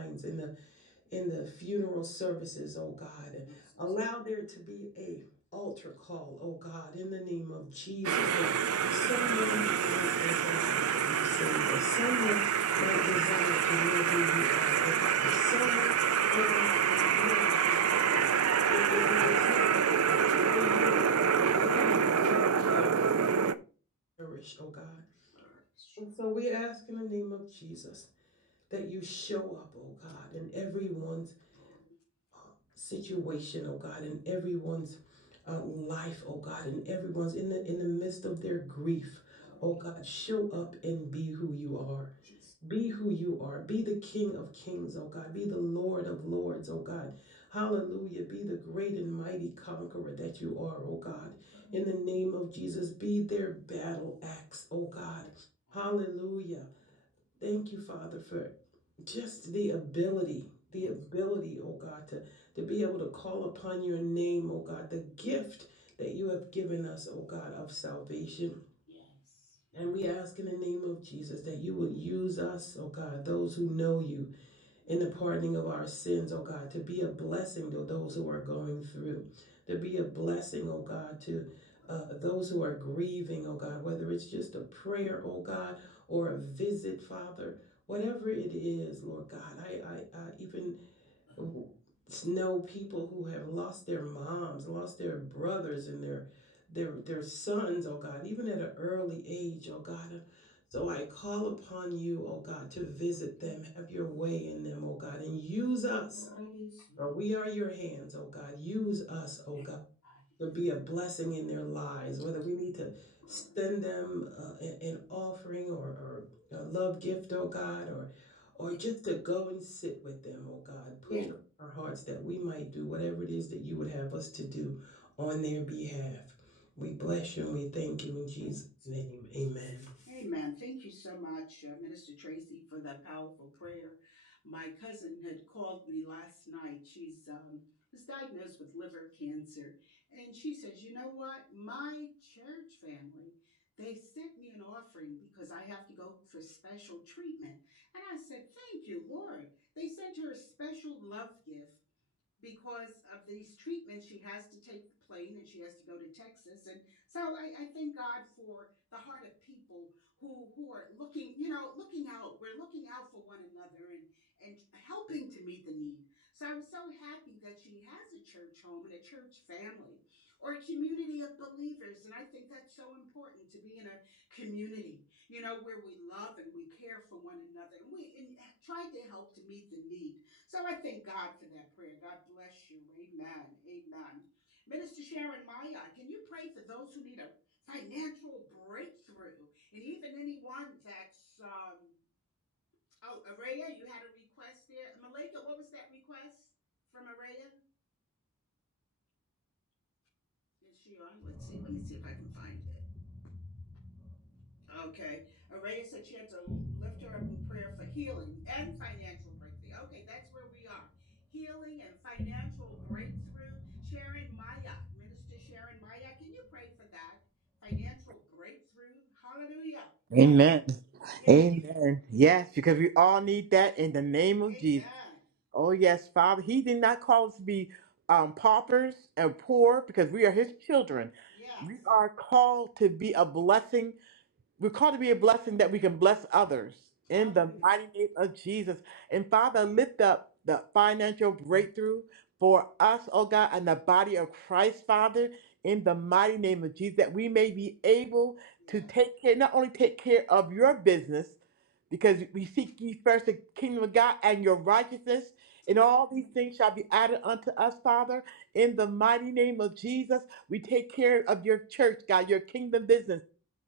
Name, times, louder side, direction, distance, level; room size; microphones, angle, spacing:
voice 1, 0.0-5.2 5.5-18.2 18.7-19.7 20.1-22.9 24.2-25.0 26.0-28.1 28.7-31.3 31.6-31.7 32.3-32.5 32.8-42.1 42.6-55.4 55.7-56.8 57.4-58.5 59.1-68.6 69.7-87.5 87.9-90.9 91.4-91.7 92.1-106.2 107.0-109.8 110.4-116.2 116.5-121.3 121.6-130.1, equal, 35° left, 4.2 m, -37 dB
sound 1, 8.0-23.5, right 7 dB, 85° right, 0.6 m, -27 dB
voice 2, 25.3-26.0 31.5-32.0 39.4-39.7 42.2-42.5 51.5-51.9 55.2-55.3 55.7-55.8 60.7-60.9 68.9-69.9 81.8-82.0 91.3-91.4 103.4-103.5 106.1-107.0 109.5-109.6 110.0-110.2 113.2-113.6 118.6-118.8 121.0-121.2 128.4-128.5 130.1-137.6 137.9-149.5 149.8-151.7 152.4-154.8 155.1-158.7 158.9-187.3 187.6-191.9 193.0-196.4 196.9-197.6 200.6-202.6 204.7-217.2 217.6-220.3 221.1-221.4 224.4-225.2 231.3-231.8 237.0-237.7 248.6-248.9 255.7-255.8 256.1-256.3, left 2 dB, 80° left, 2.7 m, -46 dB
sound 2, 201.2-205.6 206.5-211.5 212.0-216.7 217.7-217.9, left 1 dB, 10° left, 1.3 m, -45 dB
voice 3, 220.1-220.6 221.0-224.8 225.5-227.7 228.1-231.3 231.9-233.9 234.6-236.7 237.1-240.2 240.5-245.4 245.6-251.3 251.9-255.3 255.7-263.2, right 7 dB, 45° right, 0.3 m, -26 dB
8.1 x 6.5 x 4.5 m
head